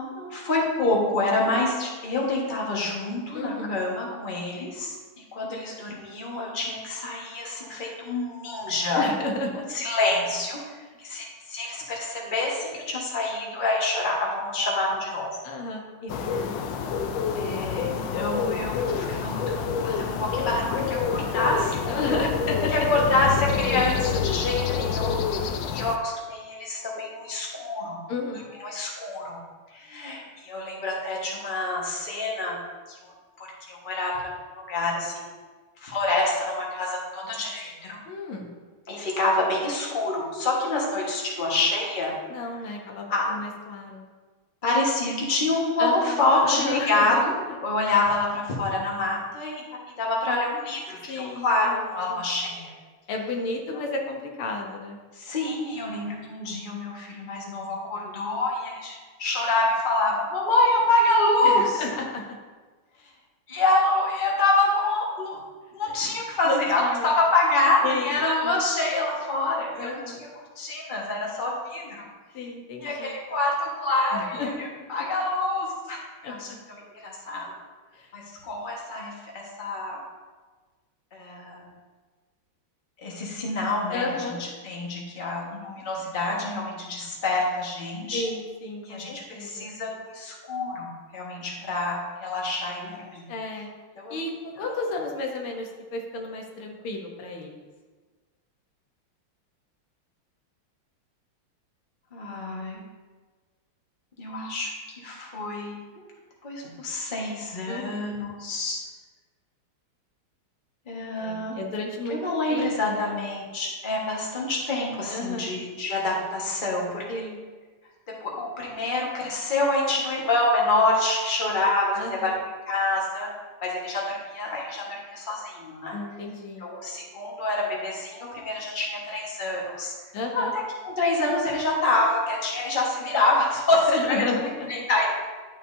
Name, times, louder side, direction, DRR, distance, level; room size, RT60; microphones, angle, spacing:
voice 1, 0.0-4.9 5.3-9.0 9.7-10.6 11.0-15.4 17.3-22.3 22.6-25.2 25.7-28.0 28.6-29.4 29.7-32.6 33.0-33.1 33.4-35.2 35.8-38.0 38.9-42.1 43.1-43.2 44.6-47.3 47.6-52.7 55.1-61.8 63.5-65.4 65.7-69.9 70.2-70.3 70.6-72.1 72.8-74.4 74.9-76.5 76.9-77.5 78.1-80.0 81.1-81.6 83.0-84.0 84.6-88.2 88.8-93.3 94.0-94.2 102.1-102.8 104.2-104.7 105.0-105.8 106.4-108.8 110.9-111.6 112.1-117.0 118.1-122.4 122.7-123.3 123.6-126.0 126.6-129.9 130.3-134.2 134.7-135.1, left 2 dB, 25° left, -3 dB, 1.4 m, -26 dB
voice 2, 3.3-3.8 9.0-9.7 15.4-16.7 21.9-22.7 28.1-28.5 38.1-38.5 42.3-44.1 45.8-47.2 51.1-52.3 53.1-55.0 61.4-62.4 65.9-66.0 66.4-67.1 67.8-68.6 69.8-70.3 72.3-73.2 74.1-74.7 74.9-75.1 76.2-76.6 77.9-78.1 83.9-84.4 88.1-89.7 93.3-93.7 94.1-97.7 107.7-108.2 111.1-112.2 112.5-113.2 115.1-115.5 117.1-117.4 121.9-122.4 125.9-126.7 130.1-130.6 133.9-134.7, left 3 dB, 90° left, 1 dB, 2.0 m, -32 dB
sound 1, 16.1-26.0, left 6 dB, 70° left, 1.1 m, -27 dB
11.0 x 7.2 x 2.7 m, 1.4 s
omnidirectional pair, 2.3 m